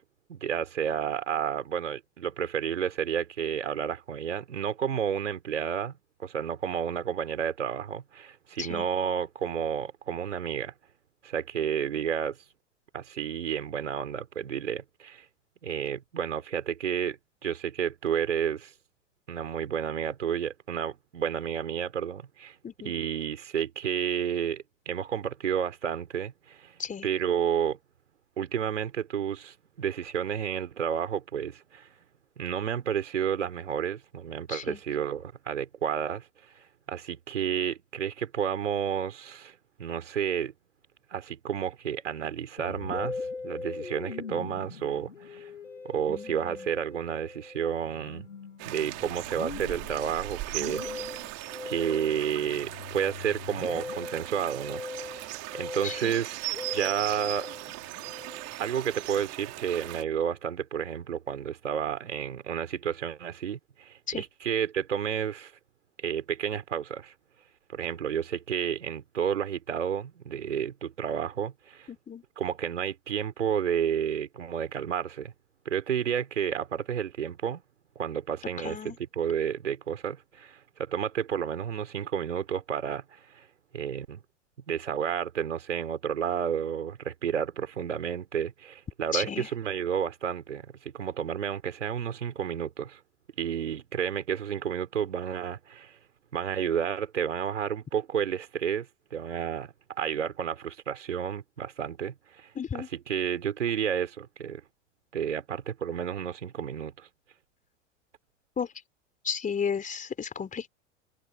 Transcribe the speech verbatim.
Ya sea, ah, bueno, lo preferible sería que hablaras con ella, no como una empleada, o sea, no como una compañera de trabajo, Sí, sino como, como una amiga. O sea, que digas así en buena onda, pues dile, eh, bueno, fíjate que yo sé que tú eres una muy buena amiga tuya, una buena amiga mía, perdón, ujú, y sé que hemos compartido bastante, sí, pero últimamente tus decisiones en el trabajo, pues, no me han parecido las mejores, no me han sí. parecido adecuadas. Así que, ¿crees que podamos, no sé, así como que analizar más las decisiones que tomas o, o si vas a hacer alguna decisión de cómo se va a hacer el trabajo que, que pueda ser como consensuado, ¿no? Sí, Entonces, ya algo que te puedo decir que me ayudó bastante, por ejemplo, cuando estaba en una situación así, es sí, que te tomes eh, pequeñas pausas. Por ejemplo, yo sé que en todo lo agitado de tu trabajo, ujú, como que no hay tiempo de, como de calmarse. Pero yo te diría que apartes el tiempo cuando pasen ok, este tipo de, de cosas. O sea, tómate por lo menos unos cinco minutos para eh, desahogarte, no sé, en otro lado, respirar profundamente. La verdad es que sí, eso me ayudó bastante, así como tomarme aunque sea unos cinco minutos. Y créeme que esos cinco minutos van a, van a ayudar, te van a bajar un poco el estrés, te van a ayudar con la frustración bastante. ujú. Así que yo te diría eso, que te apartes por lo menos unos cinco minutos. Uf, sí, es, es complicado.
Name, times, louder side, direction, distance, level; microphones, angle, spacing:
voice 1, 0.3-10.7 11.2-12.4 12.9-15.3 15.6-17.2 17.4-18.7 19.3-27.8 28.4-31.9 32.4-36.3 36.6-40.5 41.1-45.5 45.8-48.3 48.7-51.2 51.7-56.4 56.7-57.5 58.6-65.5 66.0-67.1 67.7-71.9 72.4-75.3 75.7-77.6 78.0-83.5 83.7-84.2 84.7-93.0 93.4-96.0 96.3-104.6 105.1-107.1, right 8 dB, 70° right, 3.8 m, -31 dB
voice 2, 34.5-34.8 46.1-46.7 55.8-56.1 64.1-64.2 71.9-72.2 78.6-79.0 89.1-89.5 102.6-102.9 108.6-108.7 109.2-110.7, left 6 dB, 20° left, 4.2 m, -34 dB
Musical instrument, 42.6-60.2, left 4 dB, 80° left, 2.3 m, -41 dB
sound 1, 48.6-60.0, right 23 dB, 45° right, 2.7 m, -39 dB
figure-of-eight pair, 80°, 37 cm